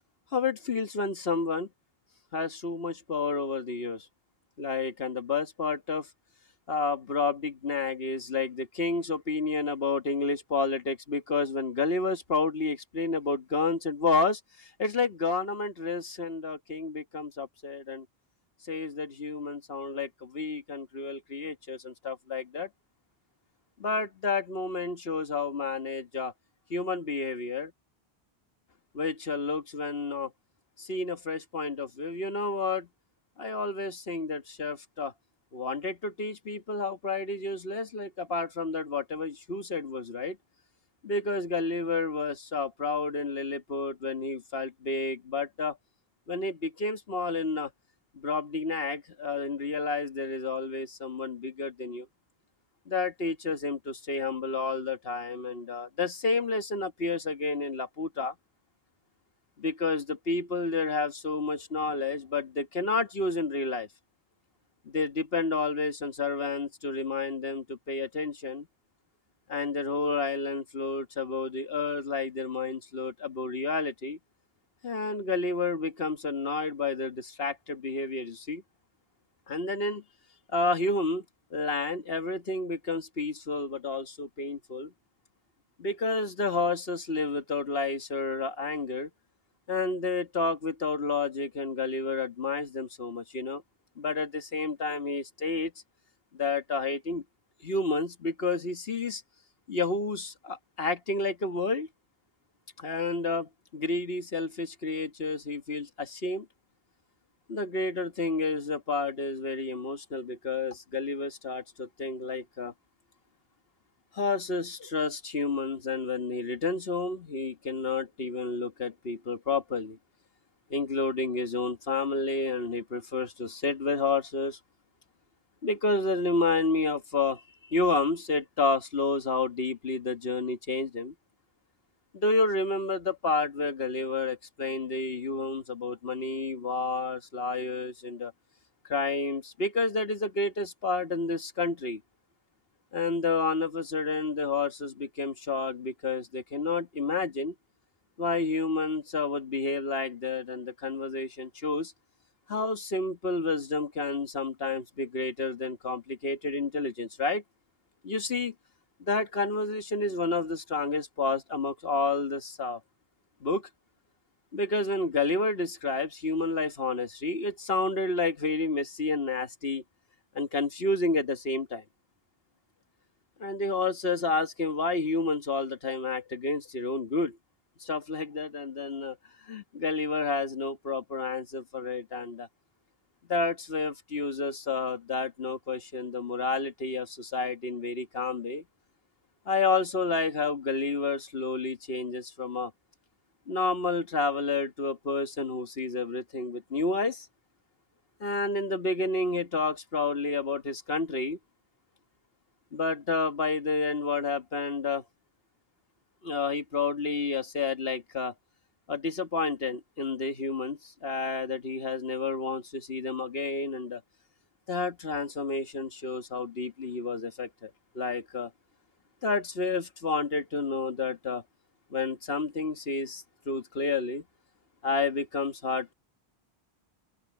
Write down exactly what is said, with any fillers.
How it feels when someone has so much power over the years. Like, and the best part of uh, Brobdingnag is like the king's opinion about English politics, because when Gullivers proudly explain about guns and wars, it's like government risks, and the king becomes upset and says that humans sound like weak and cruel creatures and stuff like that. But that moment shows how manage uh, human behavior, which uh, looks when uh, seen a fresh point of view. You know what? I always think that Chef uh, wanted to teach people how pride is useless. Like apart from that, whatever you said was right, because Gulliver was uh, proud in Lilliput when he felt big, but uh, when he became small in uh, Brobdingnag uh, and realized there is always someone bigger than you, that teaches him to stay humble all the time. And uh, the same lesson appears again in Laputa, because the people there have so much knowledge but they cannot use in real life. They depend always on servants to remind them to pay attention, and their whole island floats above the earth like their minds float above reality. And Gulliver becomes annoyed by their distracted behavior, you see. And then in uh, Hume land, everything becomes peaceful but also painful, because the horses live without lies or uh, anger, and they talk without logic, and Gulliver admires them so much, you know. But at the same time, he states that uh, hating humans because he sees Yahoos uh, acting like a world, and uh, greedy, selfish creatures. He feels ashamed. The greater thing is the part is very emotional, because Gulliver starts to think like uh, horses trust humans, and when he returns home, he cannot even look at people properly, including his own family, and he prefers to sit with horses because they remind me of uh, Yuham's. It uh, slows how deeply the journey changed him. Do you remember the part where Gulliver explained the Yuhams about money, wars, liars, and uh, crimes? Because that is the greatest part in this country. And uh, all of a sudden, the horses became shocked because they cannot imagine why humans uh, would behave like that, and the conversation shows how simple wisdom can sometimes be greater than complicated intelligence, right? You see, that conversation is one of the strongest parts amongst all this uh, book, because when Gulliver describes human life honestly, it sounded like very messy and nasty and confusing at the same time. And the horses ask him why humans all the time act against their own good, stuff like that. And then uh, Gulliver has no proper answer for it, and uh, that Swift uses uh, that no question the morality of society in very calm way. I also like how Gulliver slowly changes from a normal traveler to a person who sees everything with new eyes. And in the beginning, he talks proudly about his country, but uh, by the end, what happened? Uh, uh, he proudly uh, said like uh, uh, disappointed in the humans, uh, that he has never wants to see them again, and uh, that transformation shows how deeply he was affected. Like uh, that Swift wanted to know that uh, when something says truth clearly, I becomes hard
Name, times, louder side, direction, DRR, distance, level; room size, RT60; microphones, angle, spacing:
voice 1, 0.3-1.7 2.3-4.1 4.6-6.1 6.7-18.1 18.7-22.7 23.8-26.3 26.7-27.7 28.9-30.3 30.8-32.9 33.4-35.1 35.5-40.4 41.0-45.8 46.3-47.7 48.2-52.1 52.9-58.3 59.6-63.9 64.9-68.7 69.5-74.2 74.8-78.6 79.5-80.0 80.5-81.2 81.5-84.9 85.8-89.1 89.7-93.6 94.0-95.7 96.4-97.2 97.6-99.2 99.7-101.9 102.8-106.5 107.5-112.7 114.1-120.0 120.7-124.6 125.6-127.4 127.7-131.1 132.1-138.3 138.9-142.0 142.9-147.5 148.2-151.9 152.5-157.4 158.0-158.5 159.0-162.8 163.4-163.7 164.5-169.8 170.4-171.8 173.4-177.4 177.8-179.2 179.5-182.5 183.3-188.6 189.5-192.7 193.5-197.3 198.2-201.4 202.7-205.0 206.2-208.3 208.9-214.0 214.7-217.7 218.0-218.5 219.2-221.4 221.9-224.2 224.8-225.9, left 3 dB, 65° left, 1.8 m, -30 dB
open air
omnidirectional pair, 1.1 m